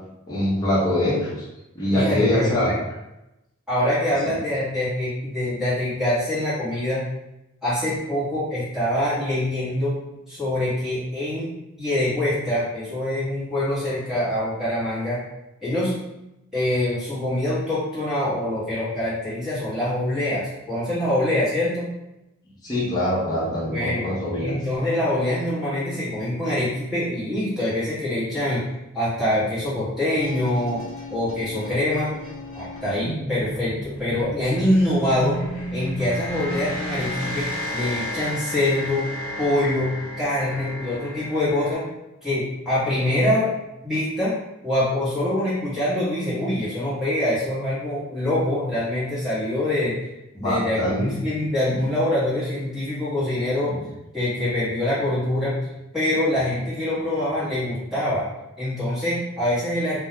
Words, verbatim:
un plato de hechos. Y aquí hay Fíjate que hasta, ahora que hablas sí, de, de, arri- de- de arriesgarse en la comida, hace poco estaba leyendo sobre que en Piedecuesta, eso es un pueblo cerca a Bucaramanga, ellos, eh, su comida autóctona o lo que los caracteriza son las obleas. ¿Conocen las obleas, cierto? sí, claro, claro, también conozco Bueno, las obleas. entonces las obleas normalmente se comen con arequipe y listo. Hay veces que le echan hasta queso costeño o queso crema. Hasta ahí, perfecto. Pero han innovado en que a esas obleas con arequipe le echan cerdo, pollo, carne y otro tipo de cosas que a primera vista o, a- o solo con escucharlo tú dices, uy, eso no pega, eso es algo loco, realmente salido de de, de algún, Bastante. cien- de algún laboratorio científico cocinero que, que perdió la cordura, pero la gente que lo probaba le gustaba. Entonces, a veces el,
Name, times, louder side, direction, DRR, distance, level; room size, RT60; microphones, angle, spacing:
voice 1, 0.3-1.4 1.7-2.7 4.3-4.4 22.6-24.5 50.3-51.0 51.7-51.8 53.7-53.8, left 1 dB, 20° left, -8 dB, 0.7 m, -23 dB
voice 2, 1.9-2.6 3.7-7.0 7.6-9.9 10.3-11.5 11.8-15.2 15.6-15.9 16.5-21.9 23.7-24.1 24.4-28.6 28.9-30.8 31.1-32.2 32.5-35.4 35.7-39.1 39.4-41.8 42.2-43.5 43.8-44.4 44.6-49.9 50.4-53.7 54.1-55.6 55.9-58.3 58.6-60.0, left 1 dB, ahead, -11 dB, 1.1 m, -24 dB
sound 1, 30.2-41.8, equal, 70° left, 1.1 m, -33 dB
2.3 x 2.2 x 2.9 m, 0.93 s
head